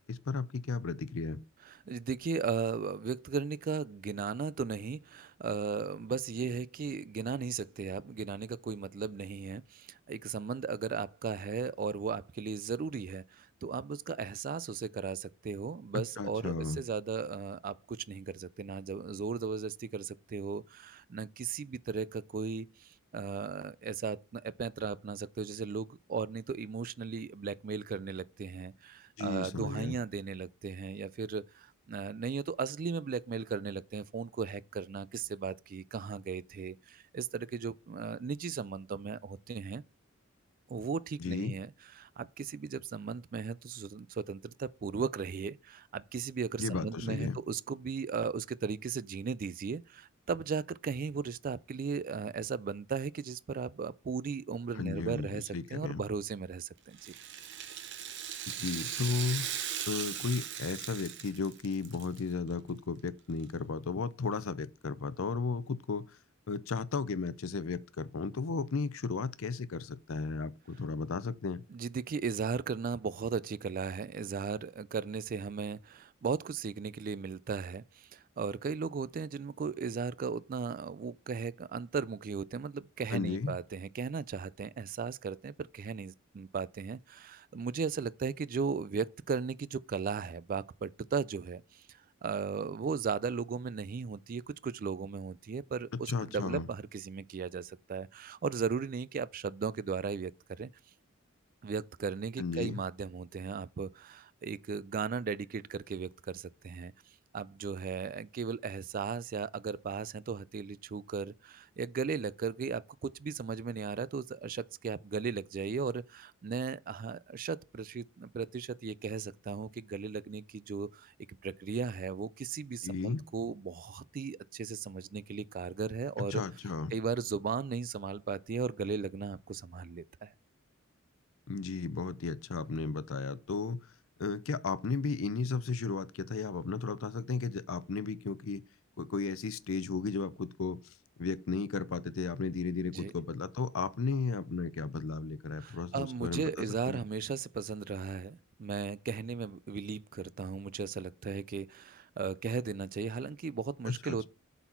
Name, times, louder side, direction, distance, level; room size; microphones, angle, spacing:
voice 1, 0.1-1.4 15.9-16.8 29.2-30.0 41.2-41.5 46.6-47.4 54.8-56.0 58.5-59.5 59.9-66.0 66.5-71.6 83.1-83.6 96.1-96.7 102.4-102.8 122.8-123.2 126.3-126.9 131.5-133.8 134.2-138.6 139.0-140.8 141.2-146.4 146.9-147.0 153.9-154.3, left 4 dB, 75° left, 0.6 m, -34 dB
voice 2, 1.9-39.8 40.7-57.1 71.7-100.7 101.6-106.9 107.3-121.1 121.4-126.4 126.9-130.3 142.8-143.1 145.6-154.3, right 5 dB, 40° right, 0.3 m, -36 dB
Rattle (instrument), 56.9-62.2 62.5-62.6 63.4-63.5, right 10 dB, 55° right, 0.9 m, -38 dB
8.1 x 4.1 x 4.4 m
head